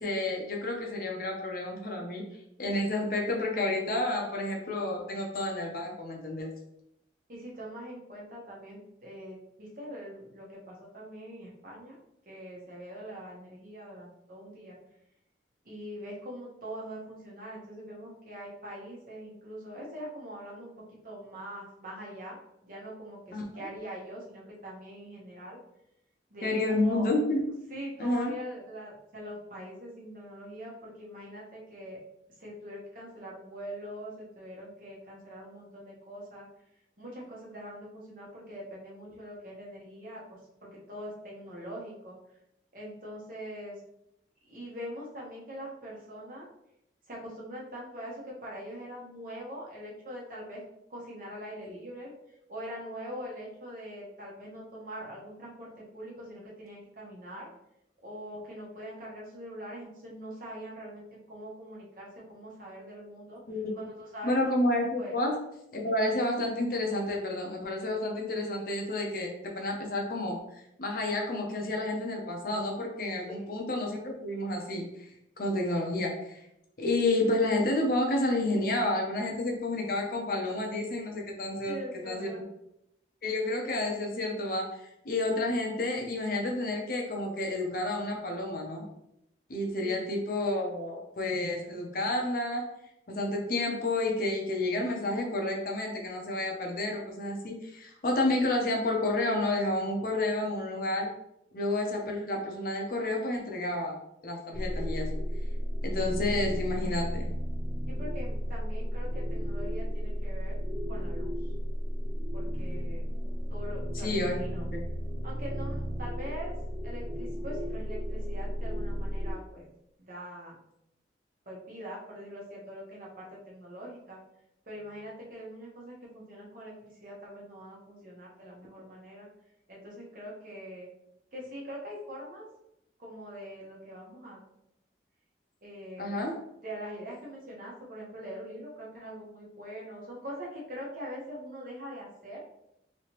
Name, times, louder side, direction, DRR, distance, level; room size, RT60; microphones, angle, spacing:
voice 1, 0.0-2.2 2.6-6.5 23.3-23.5 26.4-27.4 28.0-28.3 63.5-63.7 64.2-65.4 65.7-75.1 75.4-76.5 76.8-81.8 82.1-82.3 83.2-88.8 89.5-92.6 93.1-101.1 101.5-103.9 104.2-105.2 105.8-107.3 113.9-114.4 114.7-114.8 136.0-136.3, left 2 dB, 50° left, 0 dB, 0.7 m, -30 dB
voice 2, 7.3-12.0 12.3-14.8 15.6-20.7 21.0-22.4 22.6-25.6 26.3-27.1 27.7-32.0 32.4-36.5 37.0-42.2 42.7-43.8 44.4-46.5 47.1-50.6 50.9-52.1 52.5-57.5 58.0-63.4 63.8-64.4 65.0-65.2 73.3-73.5 81.6-82.4 89.8-90.1 107.9-110.6 110.9-111.4 112.3-113.0 113.5-114.7 115.2-116.6 116.8-119.7 120.0-120.5 121.5-124.2 124.7-129.3 129.7-130.9 131.3-132.4 133.0-134.4 135.6-136.1 136.6-142.4, equal, 50° right, -4 dB, 1.0 m, -43 dB
sound 1, 104.5-119.3, equal, 5° right, 0.4 m, -33 dB
3.1 x 3.0 x 2.9 m, 0.81 s
head